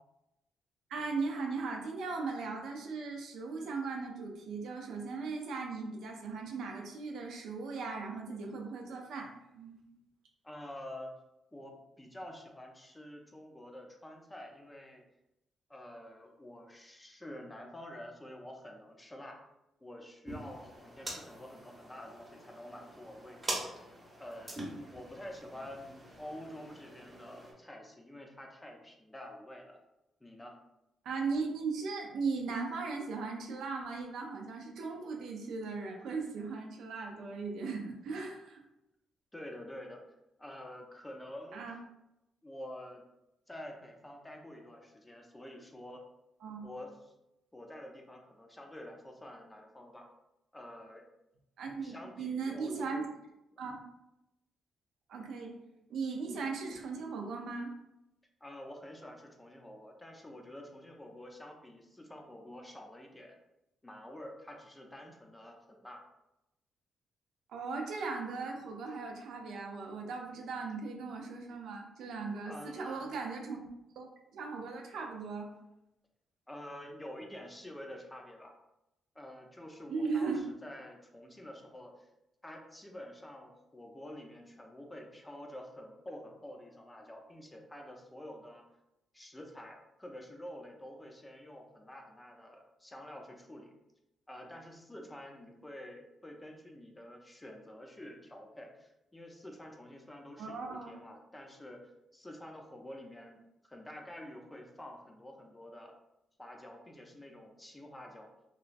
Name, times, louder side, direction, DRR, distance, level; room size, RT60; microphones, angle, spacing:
voice 1, 0.9-9.9 31.0-38.6 41.5-41.7 46.4-46.7 51.6-53.0 53.6-53.8 55.1-55.5 55.9-57.7 67.5-73.6 74.0-74.1 74.3-75.5 79.9-80.4 100.4-100.9, right 4 dB, 80° right, 2 dB, 0.5 m, -38 dB
voice 2, 10.4-11.1 11.5-15.0 15.7-19.4 19.8-23.8 24.2-24.5 24.9-29.8 30.2-30.5 39.3-40.0 40.4-41.6 42.4-43.0 43.5-46.0 46.6-47.1 47.5-50.1 50.5-51.0 51.8-53.0 53.5-53.6 58.4-63.4 63.8-66.0 72.4-73.1 76.5-78.5 79.2-82.1 82.4-88.6 89.1-93.7 94.3-101.8 102.1-103.4 103.6-106.0 106.4-108.3, left 1 dB, 15° left, 2 dB, 0.5 m, -48 dB
sound 1, 20.2-27.5, right 1 dB, 20° right, 0.9 m, -44 dB
3.0 x 2.3 x 2.5 m, 0.90 s
cardioid pair, 105°, 0 cm